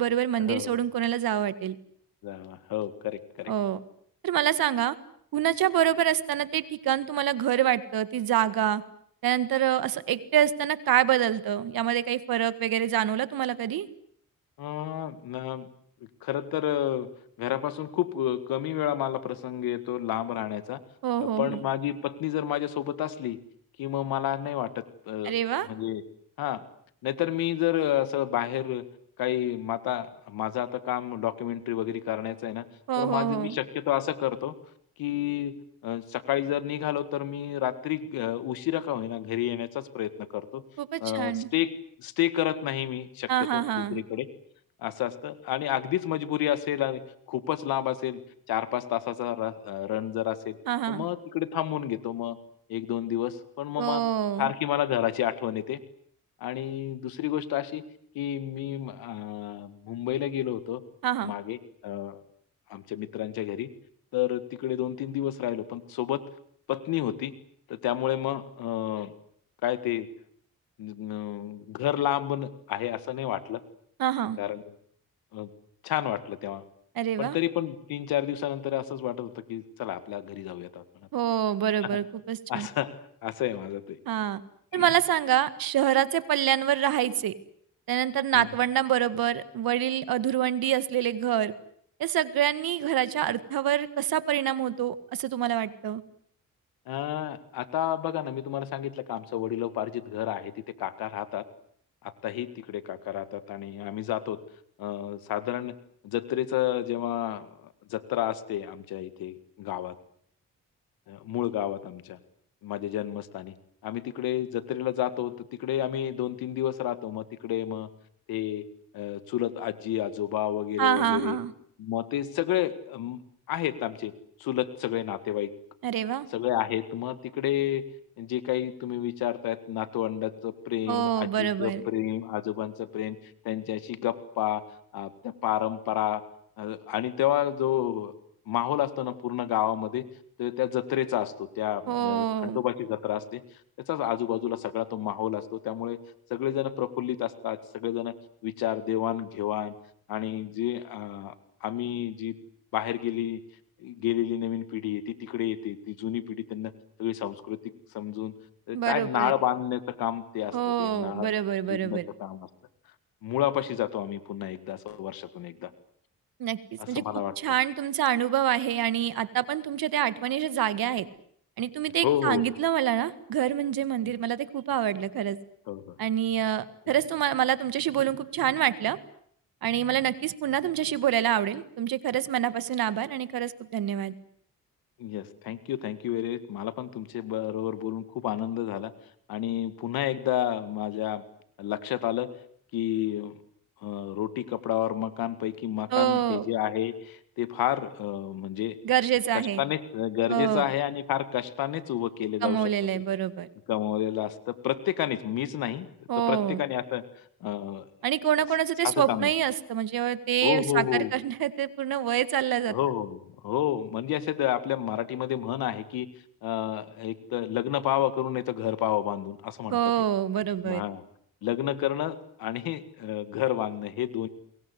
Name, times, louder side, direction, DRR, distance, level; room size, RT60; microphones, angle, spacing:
voice 1, 0.0-1.8 3.5-3.8 4.2-5.0 5.3-8.8 9.2-13.9 21.0-21.6 25.2-25.7 32.9-33.6 40.8-41.5 43.3-44.0 50.7-51.1 53.8-54.5 61.0-61.3 74.0-74.4 77.0-77.4 81.1-82.7 84.1-84.4 84.7-87.3 87.9-91.5 92.0-96.0 120.8-121.5 125.8-126.3 130.9-131.8 141.9-142.6 158.7-159.3 160.5-162.1 166.4-166.6 166.9-167.0 167.4-171.1 171.6-175.4 176.0-179.0 179.6-184.1 195.9-196.5 198.8-199.6 200.3-200.6 202.4-203.5 206.1-206.6 208.0-212.8 219.7-220.8, right 11 dB, 80° right, 15 dB, 1.9 m, -26 dB
voice 2, 2.2-3.5 14.6-15.7 16.2-17.1 17.4-20.8 21.2-23.4 23.8-25.3 25.7-26.0 26.4-26.6 27.0-28.8 29.2-32.7 33.0-34.5 35.0-35.5 35.8-40.6 41.0-41.7 42.0-44.3 44.8-47.0 47.3-48.2 48.5-50.6 50.9-52.4 52.7-54.0 54.4-55.8 56.4-57.8 58.2-60.8 61.2-61.6 61.8-62.2 62.7-63.7 64.1-66.2 66.7-67.3 67.7-69.1 69.6-70.1 70.8-73.6 74.4-74.6 75.3-75.5 75.8-76.6 77.2-80.8 81.8-81.9 82.5-84.0 84.7-84.9 88.3-88.5 96.9-100.5 100.8-101.4 102.0-104.4 104.8-105.7 106.0-107.5 107.9-110.0 111.1-112.2 112.6-113.5 113.8-117.9 118.3-118.6 118.9-121.4 121.8-123.2 123.5-124.1 124.4-125.5 126.3-127.8 128.2-133.2 133.4-134.6 134.9-136.2 136.6-138.1 138.5-140.1 140.4-143.4 143.8-146.0 146.3-148.1 148.4-149.7 150.1-151.3 151.6-152.4 152.7-153.4 153.8-156.7 157.0-157.6 157.9-158.3 158.7-161.3 161.7-162.5 163.2-165.7 166.8-167.3 172.0-172.4 175.7-176.0 185.0-188.9 189.3-191.2 191.6-192.3 192.7-193.3 193.8-198.8 199.6-203.0 203.7-205.9 206.3-207.0 207.4-207.9 208.8-209.3 210.4-211.1 212.7-216.1 216.4-219.8 220.6-221.0 221.4-224.3, left 12 dB, 90° left, 14 dB, 1.9 m, -30 dB
28.5 x 22.5 x 8.1 m, 0.65 s
supercardioid pair, 50°, 35 cm